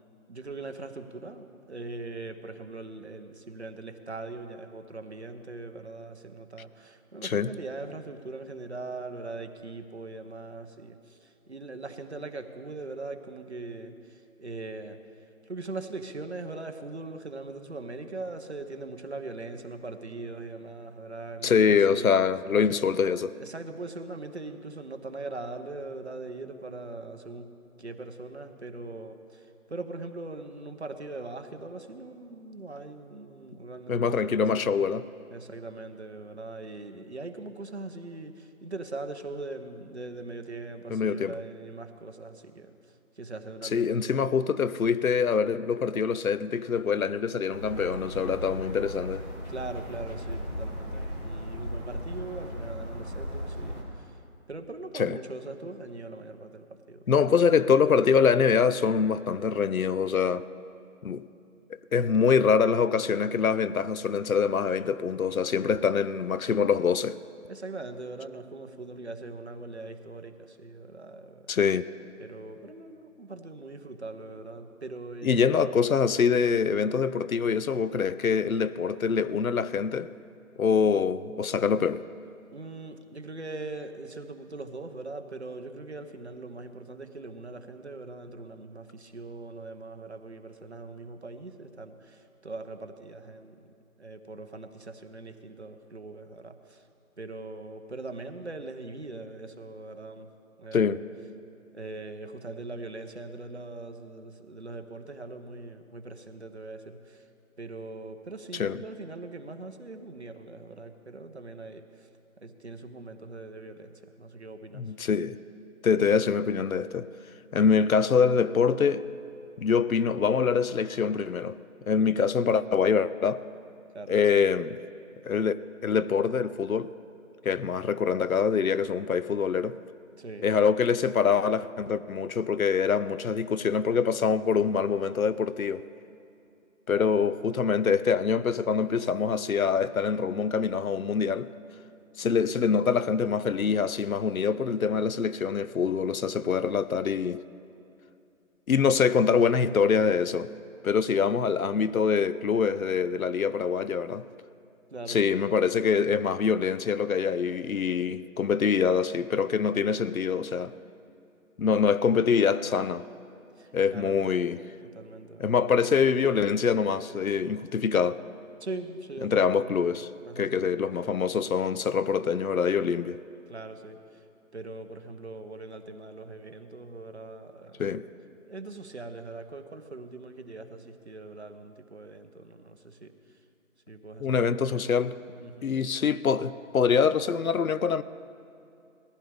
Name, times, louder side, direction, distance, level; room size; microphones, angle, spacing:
voice 1, 0.3-22.3 23.3-27.5 27.8-34.7 35.3-44.2 49.3-54.2 54.5-57.6 67.5-71.5 72.2-75.5 82.5-96.9 97.2-100.3 100.6-101.0 101.7-107.3 107.6-112.1 112.4-114.9 123.9-124.4 130.2-130.5 136.9-137.4 154.9-155.4 163.5-164.3 164.8-165.5 168.6-170.0 170.2-171.2 173.5-174.3 174.5-177.8 178.4-183.4 183.9-184.9 185.4-186.1, right 3 dB, 50° right, 0.9 m, -41 dB
voice 2, 21.4-23.3 33.9-35.0 40.9-41.3 43.7-49.2 55.0-55.2 57.1-60.5 61.0-61.3 61.9-67.2 71.5-71.9 75.2-80.1 80.6-82.0 100.7-101.0 108.6-108.8 114.7-115.4 115.8-117.1 117.5-119.1 119.6-121.6 121.9-123.4 124.1-124.8 125.2-126.9 127.4-129.8 130.4-135.8 136.9-141.5 142.2-147.4 148.7-150.5 150.8-154.3 155.1-160.7 161.6-163.0 163.7-164.6 165.4-168.2 169.2-170.1 170.4-173.2 177.8-178.1 184.2-185.1 185.6-188.0, left 6 dB, 80° left, 0.6 m, -25 dB
sound 1, 47.5-53.8, equal, 30° left, 2.9 m, -36 dB
20.0 x 14.5 x 3.5 m
figure-of-eight pair, 175°, 42 cm